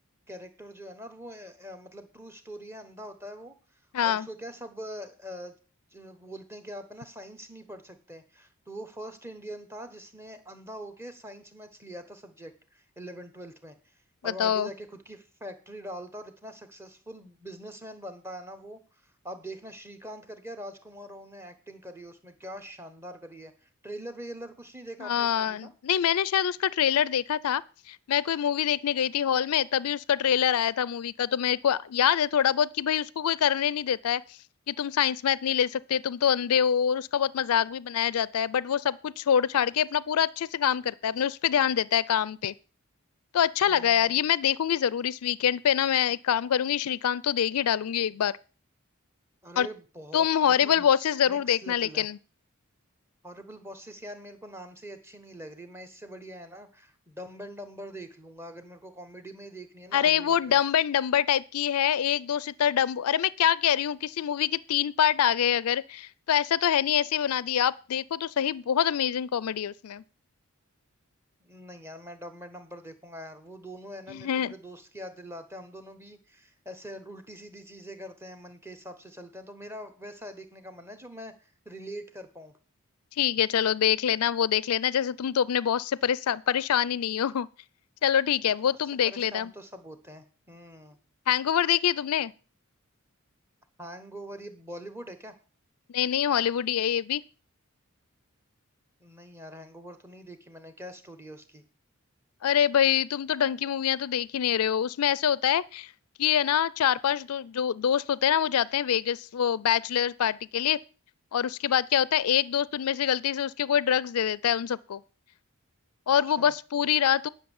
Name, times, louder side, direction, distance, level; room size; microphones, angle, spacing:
voice 1, 0.3-5.5 5.9-25.7 43.6-44.2 49.4-52.1 53.2-60.6 71.4-82.5 88.4-88.8 89.0-91.0 93.8-95.3 99.0-101.6 116.4-116.5, equal, 10° right, 1.1 m, -43 dB
voice 2, 3.9-4.3 14.2-14.7 25.0-27.6 27.9-34.2 34.7-42.5 43.3-48.4 49.6-49.7 50.1-52.2 59.9-70.0 74.1-74.5 83.2-87.5 88.0-89.5 91.3-92.3 95.9-97.2 102.4-105.9 106.2-110.8 111.3-115.0 116.1-117.3, left 9 dB, 85° left, 0.4 m, -25 dB
10.5 x 6.3 x 7.1 m
head